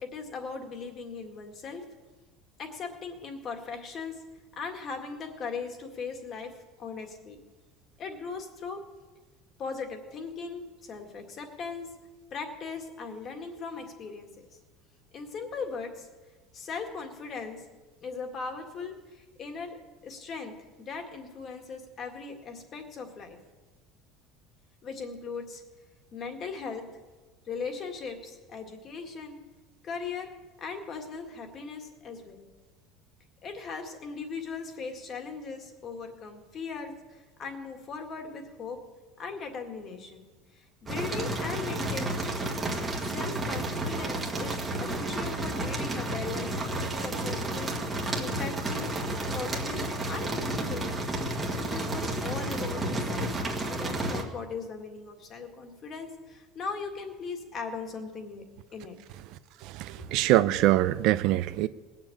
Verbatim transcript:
It is about believing in oneself, accepting imperfections, and having the courage to face life honestly. It grows through positive thinking, self-acceptance, practice, and learning from experiences. In simple words, self-confidence is a powerful inner strength that influences every aspect of life, which includes mental health, relationships, education, career, and personal happiness as well. It helps individuals face challenges, overcome fears, and move forward with hope and determination. Building and maintaining self-confidence is essential for living a balanced, successful, effective, positive, and meaningful life. All about what is the meaning of self-confidence. Now you can please add on something in it. Sure, sure, definitely.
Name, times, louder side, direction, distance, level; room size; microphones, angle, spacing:
voice 1, 0.0-1.8 2.6-4.2 4.5-7.4 8.0-8.8 9.6-11.9 12.3-14.3 15.1-16.1 16.5-17.6 18.0-23.4 24.8-25.6 26.1-26.9 27.5-29.4 29.8-30.3 30.6-32.5 33.4-38.8 39.2-40.3 40.5-42.3 43.1-46.6 46.9-47.7 48.2-48.9 49.3-51.1 51.5-58.4 58.7-59.0, left 5 dB, 30° left, 1.9 m, -39 dB
sound 1, 40.8-54.2, right 1 dB, 15° right, 1.6 m, -31 dB
voice 2, 59.6-61.7, right 14 dB, 50° right, 0.4 m, -24 dB
19.5 x 7.4 x 8.6 m
cardioid pair, 170°, 0 cm